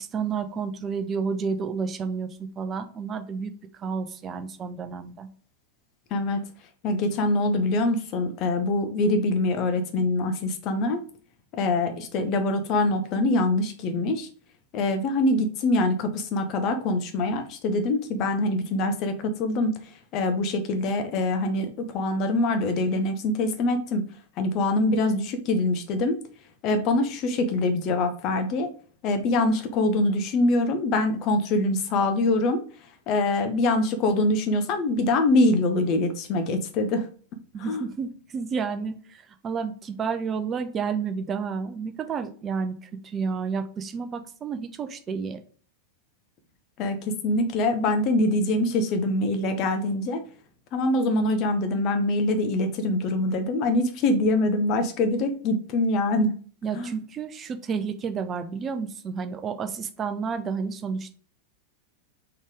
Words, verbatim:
Asistanlar kontrol ediyor, hocaya da ulaşamıyorsun falan. Onlar da büyük bir kaos yani son dönemde. Evet. Ya geçen ne oldu biliyor musun? Ee, bu veri bilimi öğretmeninin asistanı e, işte laboratuvar notlarını yanlış girmiş. E, ve hani gittim yani kapısına kadar konuşmaya. İşte dedim ki ben hani bütün derslere katıldım. E, bu şekilde e, hani puanlarım vardı. Ödevlerin hepsini teslim ettim. Hani puanım biraz düşük girilmiş dedim. E, bana şu şekilde bir cevap verdi. E, bir yanlışlık olduğunu düşünmüyorum. Ben kontrolünü sağlıyorum. Ee, bir yanlışlık olduğunu düşünüyorsan bir daha mail yoluyla iletişime geç dedi. Yani Allah kibar yolla gelme bir daha. Ne kadar yani kötü ya. Yaklaşıma baksana hiç hoş değil. Ee, kesinlikle ben de ne diyeceğimi şaşırdım maille geldiğince. Tamam o zaman hocam dedim ben maille de iletirim durumu dedim. Hani hiçbir şey diyemedim başka direkt gittim yani. Ya çünkü şu tehlike de var biliyor musun? Hani o asistanlar da hani sonuçta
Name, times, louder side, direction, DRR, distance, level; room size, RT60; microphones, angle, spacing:
voice 1, 0.0-3.5 3.8-5.3 37.5-45.4 56.6-61.1, right 5 dB, 25° right, 8 dB, 0.6 m, -31 dB
voice 2, 6.1-6.4 6.8-11.0 11.5-14.3 14.7-19.7 20.1-24.0 24.4-26.2 26.6-28.7 29.0-32.6 33.1-37.1 37.6-37.9 46.8-50.2 50.7-56.3 56.7-56.9, left 2 dB, 40° left, 7 dB, 0.8 m, -24 dB
4.0 x 3.3 x 3.4 m, 0.44 s
figure-of-eight pair, 90°, 0 cm